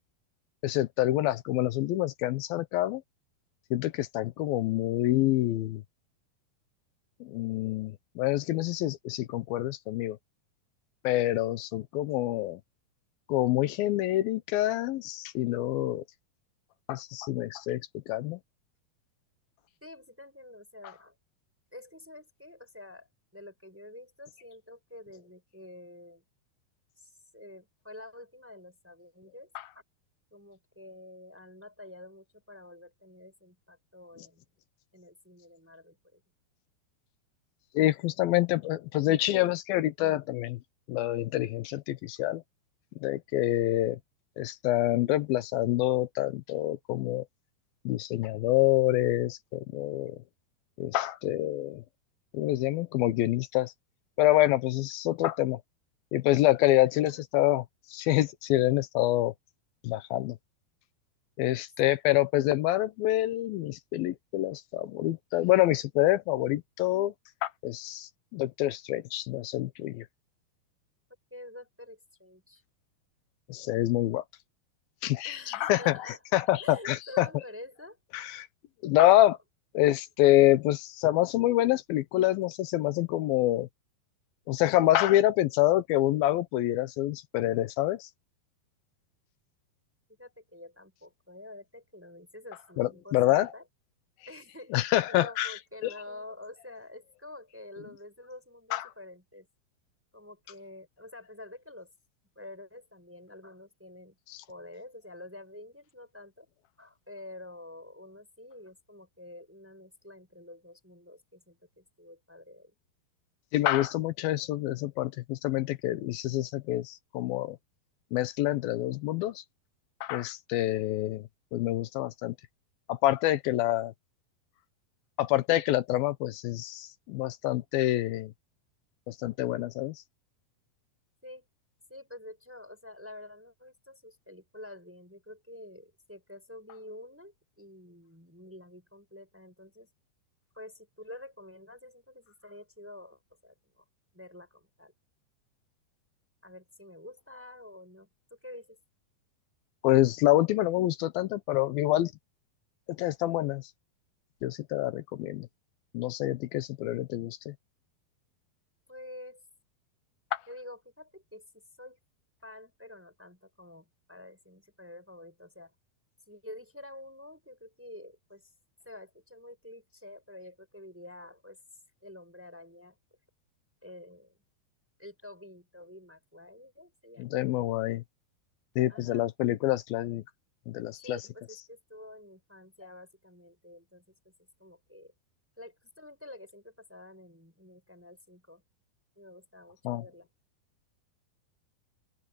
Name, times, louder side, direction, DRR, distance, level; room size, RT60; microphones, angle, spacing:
voice 1, 0.6-3.0 3.7-5.8 7.2-10.2 11.0-12.6 13.3-16.0 16.9-17.8 18.1-18.4 37.7-40.6 40.9-42.4 43.0-44.0 44.4-47.3 47.9-50.2 50.8-51.8 52.3-53.7 54.2-55.6 56.1-57.6 57.9-59.3 59.8-60.4 61.4-67.1 67.4-70.1 73.5-74.2 75.0-77.3 78.1-78.5 78.8-79.4 79.7-83.7 84.5-88.1 92.8-93.5 94.7-95.9 98.7-98.9 104.3-104.4 113.5-117.6 118.1-119.4 120.0-122.3 122.9-123.9 125.2-128.3 129.1-129.9 149.8-152.1 152.9-153.6 154.4-155.5 155.9-157.5 160.3-160.4 177.2-178.0 178.8-180.2 180.7-181.2 189.9-190.0, left 15 dB, 75° left, 2.5 m, -27 dB
voice 2, 19.8-21.1 21.7-26.2 27.0-29.8 30.3-34.4 34.9-36.2 57.0-57.2 71.3-72.6 75.2-76.2 76.5-78.0 90.2-93.6 94.3-99.5 100.1-101.9 102.3-104.2 104.5-106.5 106.8-112.7 113.8-113.9 131.2-131.4 131.9-139.9 140.5-143.8 144.1-144.9 146.4-148.8 158.9-159.4 160.5-162.0 162.4-165.7 166.3-168.5 168.8-171.6 172.0-173.0 173.8-174.4 175.0-177.4 178.9-179.3 181.0-184.3 184.6-185.1 185.6-188.6 189.2-190.3, left 1 dB, 5° right, 6.6 m, -48 dB
open air
omnidirectional pair, 4.5 m